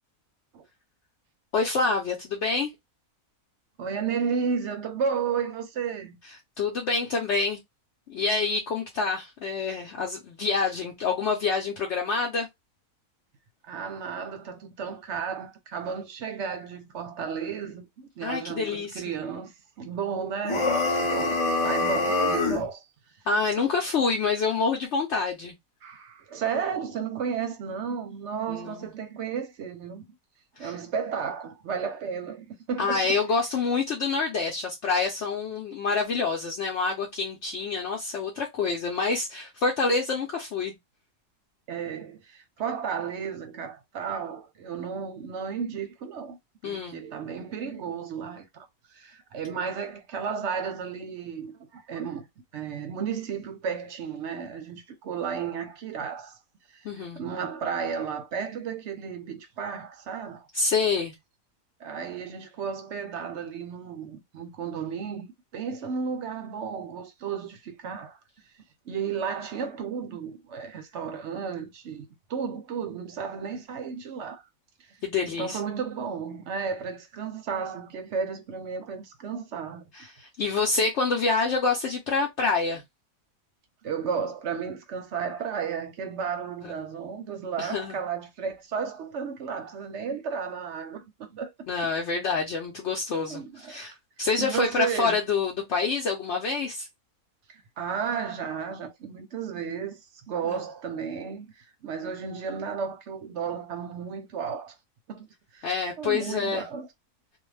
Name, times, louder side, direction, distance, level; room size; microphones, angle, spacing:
voice 1, 1.5-2.7 6.6-7.6 8.1-12.5 18.2-19.0 23.3-25.5 28.5-28.9 30.6-30.7 32.8-40.8 46.6-47.0 56.8-57.2 60.5-61.1 75.0-75.6 79.9-82.8 86.6-86.7 87.6-88.0 91.7-96.9 100.5-100.6 105.6-106.7, left 4 dB, 60° left, 0.9 m, -27 dB
voice 2, 3.8-6.2 13.6-22.8 25.8-30.0 30.6-33.1 41.7-46.4 46.6-52.3 52.5-56.4 56.7-60.5 61.8-65.3 65.5-68.2 68.9-74.4 75.2-79.9 83.8-91.5 93.3-93.8 94.4-95.2 97.5-100.0 100.3-104.7 105.1-105.3 105.5-105.7 106.0-106.9, right 6 dB, 65° right, 0.8 m, -33 dB
sound 1, 20.4-22.7, left 3 dB, 35° left, 0.5 m, -25 dB
2.5 x 2.2 x 3.2 m
omnidirectional pair, 1.5 m